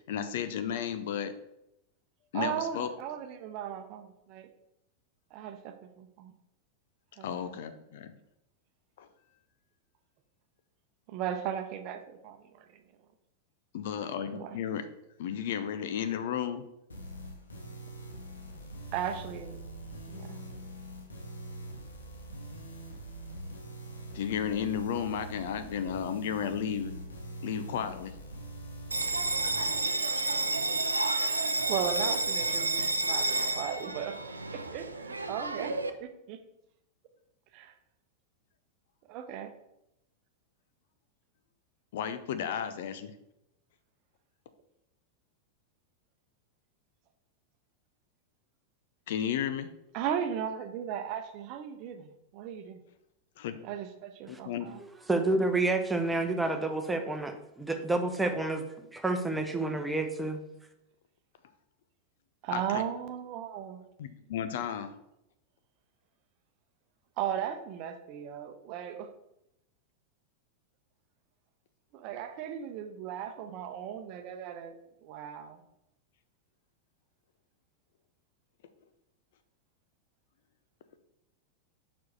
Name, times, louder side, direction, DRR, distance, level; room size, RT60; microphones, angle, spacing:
voice 1, 0.1-1.3 2.3-2.9 7.2-8.2 9.0-9.1 13.7-14.8 15.2-16.6 24.1-26.9 27.4-28.1 41.9-43.1 49.1-49.7 53.4-53.5 54.3-54.7 62.5-62.8 64.0-64.9, left 8 dB, 55° left, 11 dB, 0.6 m, -33 dB
voice 2, 2.3-4.5 5.3-6.3 7.2-7.4 11.1-12.8 14.2-14.6 18.9-19.6 20.1-20.4 31.7-34.2 34.5-35.7 36.0-36.4 37.5-37.7 39.1-39.5 49.9-52.8 53.6-54.8 62.4-63.9 67.2-69.1 71.9-74.8 75.0-75.6, right 9 dB, 40° right, 7 dB, 0.8 m, -36 dB
sound 1, 16.9-29.7, right 1 dB, 75° left, 1.1 m, -43 dB
Bell, 28.9-35.9, right 2 dB, 80° right, 0.5 m, -30 dB
voice 3, 55.1-58.6 58.9-60.4, right 2 dB, 5° right, 6 dB, 0.9 m, -29 dB
5.6 x 4.7 x 6.2 m, 0.84 s
figure-of-eight pair, 90°, 0 cm